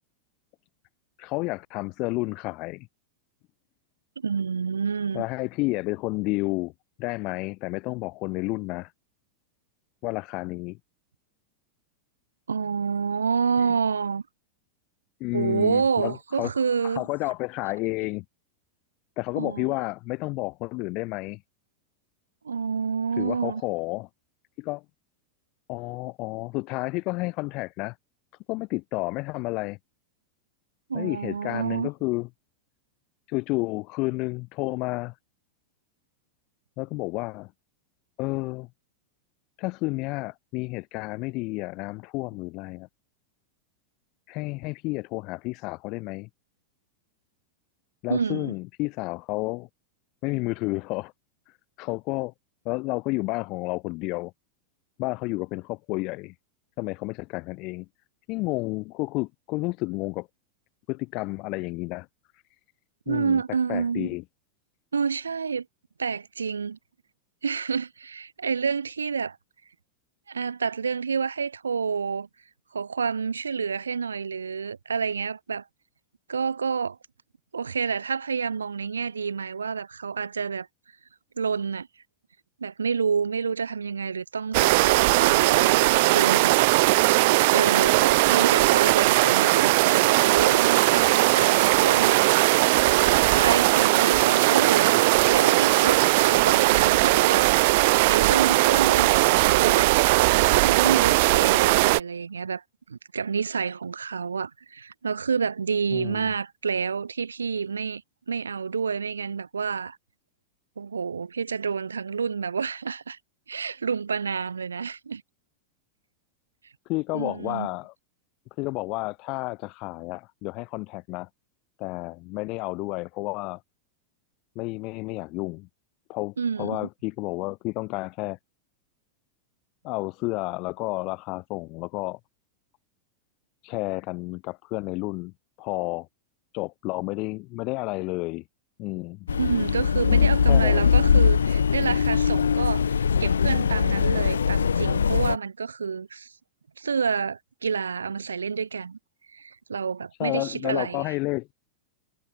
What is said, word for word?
เขาอยากทำเสื้อรุ่นขายอืแล้วให้มพี่อ่ะเป็นคนดีลได้ไหมแต่ไม่ต้องบอกคนในรุ่นนะว่าราคานี้อ๋ออืโหมแล้วเขาก็คือเขาก็จะเอาไปขายเองแต่เขาก็อ๋อบอกพี่ว่าไม่ต้องบอกคนอื่นได้ไหมอ๋อถือว่าเขาขอพี่ก็อ๋ออ๋อสุดท้ายพี่ก็ให้คอนแทคนะเขาก็ไม่ติดต่อไม่ทำอะไรอ๋แล้วอีกเหตุการณ์อหนึ่งก็คือจู่ๆคืนหนึ่งโทรมาแล้วก็บอกว่าเออถ้าคืนเนี้ยมีเหตุการณ์ไม่ดีอ่ะน้ำท่วมหรืออะไรอ่ะให้ให้พี่อ่ะโทรหาพี่สาวเขาได้ไหมแล้อืมวซึ่งพี่สาวเขาไม่มีมือถือหรอเขาก็แล้วเราก็อยู่บ้านของเราคนเดียวบ้านเขาอยู่กันเป็นครอบครัวใหญ่ทำไมเขาไม่จัดการกันเองพี่งงก็คือก็รู้สึกงงกับพฤติกรรมอะไรอย่างนี้นะอือืมแปมอืมลกๆดีเออใช่แปลกจริงไอ้เรื่องที่แบบอ่าตัดเรื่องที่ว่าให้โทรขอความช่วยเหลือให้หน่อยหรืออะไรเงี้ยแบบก็ก็โอเคแหละถ้าพยายามมองในแง่ดีไหมว่าแบบเขาอาจจะแบบลนน่ะแบบไม่รู้ไม่รู้จะทำยังไงหรือต้องส่งอะไรอย่างเงี้ยก็ก็โอเคนะแต่ว่าก็อะไรอย่างเงี้ยแบบกับนิสัยของเขาอ่ะแล้วคือแบบดีอืมากแล้วที่พี่ไม่ไม่เอาด้วยไม่งั้นแบบว่าโอ้โหพี่จะโดนทั้งรุ่นแบบว่ารุมประณามเลยนะพี่ก็อืบอกว่ามพี่ก็บอกว่าถ้าจะขายอ่ะเดี๋ยวให้คอนแทคนะแต่ไม่ได้เอาด้วยเพราะว่าไม่ไม่ไม่อยากยุ่งเพราะอืมเพราะว่าพี่ก็บอกว่าพี่ต้องการแค่เอาเสื้อแล้วก็ราคาส่งแล้วก็แชร์กันกับเพื่อนในรุ่นพอจบเราไม่ได้ไม่ได้อะไรเลยอืมอืมก็คือไม่ได้เอากำไรแล้วแค่ก็คือได้ราคาส่งก็เก็บเพื่อนตามนั้นเลยตามจริงเพราะว่ามันก็คือเสื้อกีฬาเอามาใส่เล่นด้วยกันเราแบบไม่ได้ใช่แล้วคิดอะไร แล้วเราก็ให้เลข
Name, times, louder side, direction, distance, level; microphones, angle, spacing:
voice 1, 1.2-2.9 5.1-6.7 7.0-8.9 10.0-10.8 15.2-16.5 16.8-18.2 19.2-21.4 23.2-24.1 24.6-24.8 25.7-28.0 28.5-29.8 30.9-32.3 33.3-35.1 36.8-37.5 38.2-38.7 39.6-42.9 44.3-46.3 48.0-49.7 50.2-51.1 51.8-52.3 52.6-54.3 55.0-56.3 56.8-57.9 58.3-60.3 60.9-62.1 63.1-63.4 63.7-64.2 105.9-106.3 116.9-117.9 118.6-121.3 121.8-123.6 124.6-125.7 126.1-128.4 129.8-132.2 133.6-136.1 136.5-138.4 138.8-139.3 140.5-140.8 150.2-151.5, left 24 dB, 40° left, 7.4 m, -31 dB
voice 2, 4.2-5.2 12.5-14.2 15.3-17.0 19.4-19.7 22.4-23.6 30.9-31.9 48.1-48.5 63.1-64.1 64.9-65.7 66.0-66.8 67.4-69.4 70.3-72.3 72.7-75.6 76.3-77.0 77.5-80.7 81.4-81.9 82.6-86.6 87.5-92.2 92.8-97.5 98.1-99.9 100.6-102.6 102.9-108.0 108.3-110.0 110.8-113.2 113.5-115.2 117.1-117.7 126.4-126.9 139.3-146.3 146.8-149.0 149.3-151.0, right 5 dB, 75° right, 6.9 m, -28 dB
sound 1, 84.5-102.0, right 23 dB, 50° right, 2.5 m, -19 dB
sound 2, 139.3-145.4, left 6 dB, 70° left, 2.3 m, -21 dB
figure-of-eight pair, 90°, 0 cm